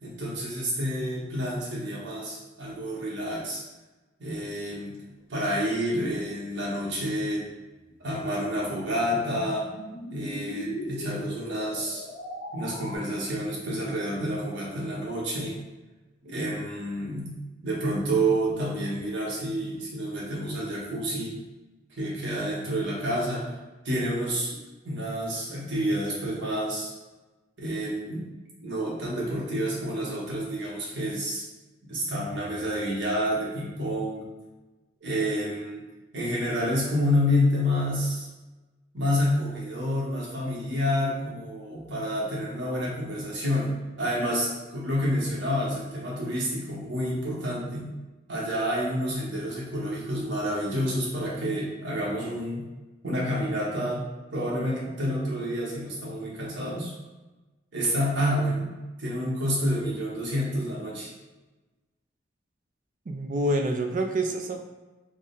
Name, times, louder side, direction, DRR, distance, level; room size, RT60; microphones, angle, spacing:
voice 1, 0.0-3.6 4.2-5.0 5.3-7.4 8.0-9.6 10.1-12.0 12.5-15.6 16.2-17.3 17.6-21.3 21.9-23.5 23.8-26.9 27.6-28.2 28.6-31.4 31.8-34.3 35.0-35.8 36.1-38.3 38.9-47.9 48.3-52.6 53.0-54.0 54.3-56.9 57.7-58.7 59.0-61.1, equal, 75° right, -5 dB, 1.1 m, -29 dB
sound 1, 8.0-13.0, equal, 80° left, 1.0 m, -39 dB
voice 2, 63.1-64.6, right 1 dB, 45° right, 4 dB, 0.4 m, -27 dB
3.6 x 2.1 x 3.8 m, 1.1 s
head